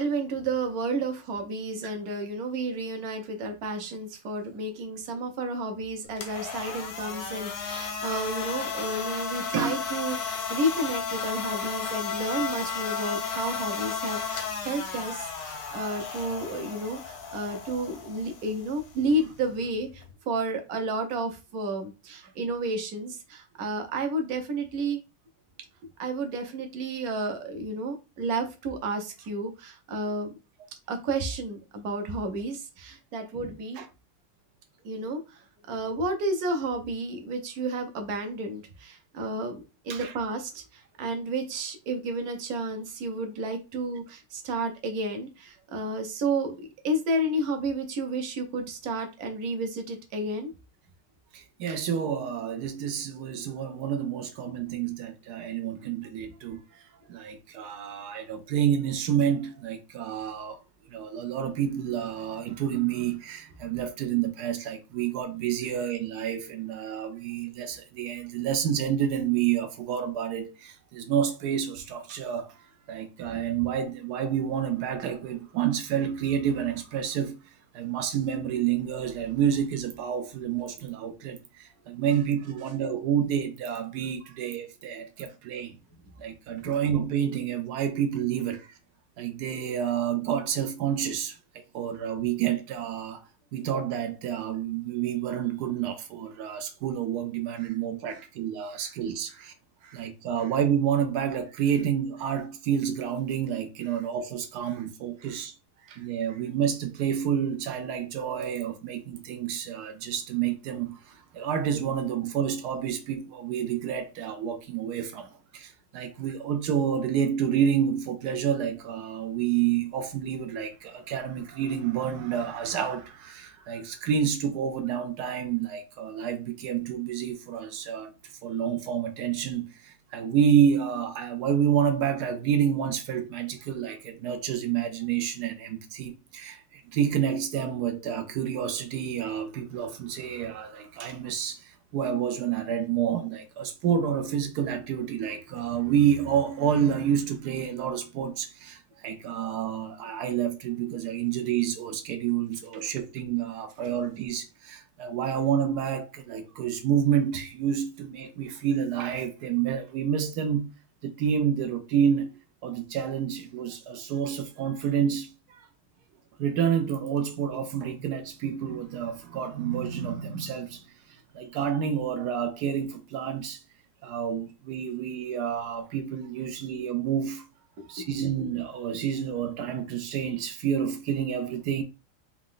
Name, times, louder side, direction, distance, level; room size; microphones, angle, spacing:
voice 1, 0.0-25.0 26.0-30.3 30.9-33.8 34.8-46.5 46.8-50.5 97.6-97.7 98.1-98.2 98.8-98.9 99.8-100.0 105.2-105.3 105.9-106.0 165.6-165.7 177.8-178.1, right 2 dB, 60° right, 1.0 m, -31 dB
sound 1, 6.1-20.1, left 6 dB, 65° left, 1.0 m, -34 dB
voice 2, 51.3-60.6 60.9-77.4 77.7-85.8 86.2-88.6 89.2-93.2 93.5-99.5 99.9-105.5 105.9-128.1 128.4-160.7 161.0-162.3 162.6-165.3 166.4-173.6 174.0-177.5 177.9-181.8, right 8 dB, 90° right, 0.8 m, -29 dB
4.2 x 2.4 x 3.7 m
omnidirectional pair, 2.3 m